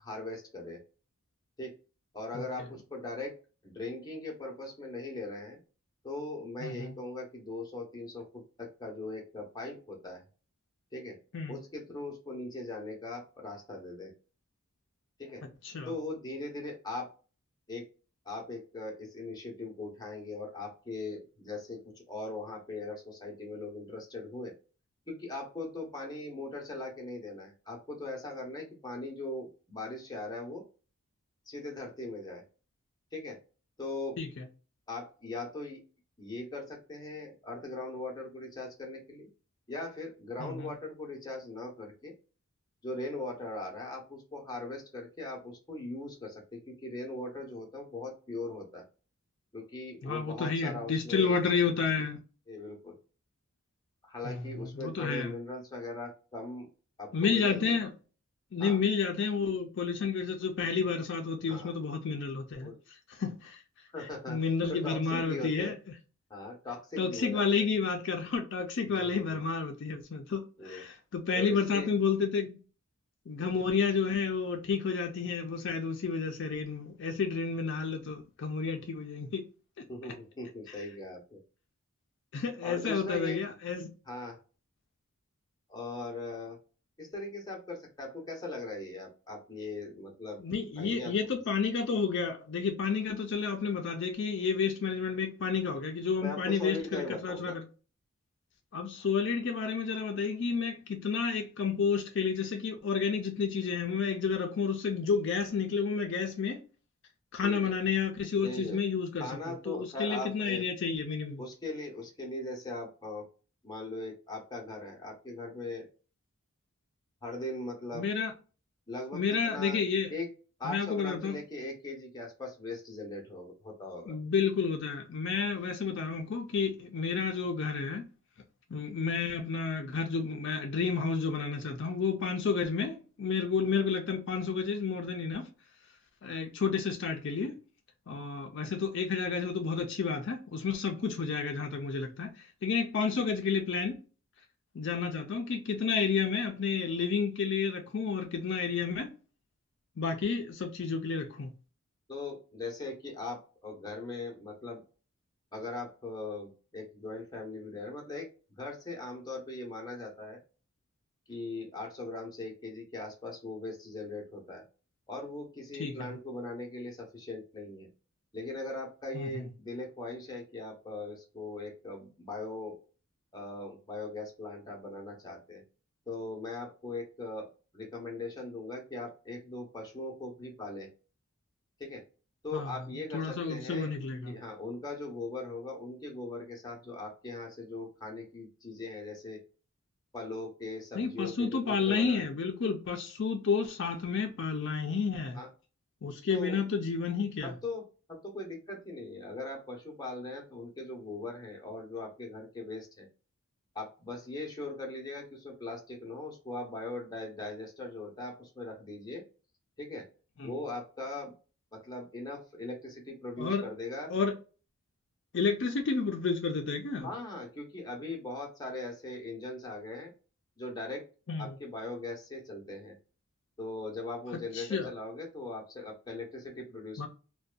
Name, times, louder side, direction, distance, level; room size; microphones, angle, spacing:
voice 1, 0.0-0.8 1.6-1.7 2.1-3.4 3.6-5.6 6.0-10.2 10.9-11.2 11.5-14.1 15.2-15.4 15.8-17.1 17.7-17.9 18.3-24.5 25.1-30.6 31.5-32.4 33.1-33.4 33.8-34.2 34.9-35.8 36.2-39.3 39.7-42.1 42.8-48.8 49.5-51.4 52.5-53.0 54.0-56.7 57.0-57.8 58.6-58.8 61.5-61.7 62.6-62.8 63.9-64.4 64.7-65.8 66.3-67.6 68.9-69.4 70.6-70.8 71.3-71.9 79.9-81.4 82.6-83.4 84.1-84.4 85.7-86.6 87.0-90.4 90.8-91.1 96.2-97.6 107.4-107.7 108.3-108.8 109.2-110.6 111.4-113.2 113.6-115.9 117.2-118.1 118.9-119.8 120.1-120.3 120.6-124.2 143.2-143.3 152.1-154.8 155.5-158.3 158.6-160.4 161.3-164.6 165.1-167.9 168.3-172.8 173.3-175.6 176.1-180.9 181.8-182.0 182.4-183.9 184.2-189.4 190.1-192.2 195.3-195.5 196.3-196.6 197.4-203.1 203.7-209.2 209.8-210.1 210.4-211.3 211.7-214.1 217.0-220.1 220.6-221.0 221.4-223.0 223.6-227.1, left 2 dB, 20° left, 0.8 m, -40 dB
voice 2, 6.6-6.9 11.3-11.6 15.6-15.9 34.2-34.4 40.4-40.8 50.0-52.2 54.2-55.3 57.1-57.9 58.5-62.7 63.2-63.6 64.3-65.7 67.0-72.6 73.3-79.5 80.8-80.9 82.3-83.9 90.4-97.7 98.7-106.6 107.3-111.4 117.9-118.3 119.1-120.1 120.6-121.4 124.1-128.1 128.7-135.5 136.2-137.6 138.1-144.0 144.7-149.1 150.0-151.5 165.8-166.1 169.1-169.4 182.5-182.8 183.1-184.4 190.9-195.4 196.0-197.5 210.4-210.5 213.4-213.6 214.1-214.3 215.3-217.1 221.3-221.5 224.3-224.9 227.0-227.1, left 5 dB, 60° left, 0.4 m, -31 dB
2.6 x 2.2 x 2.3 m
head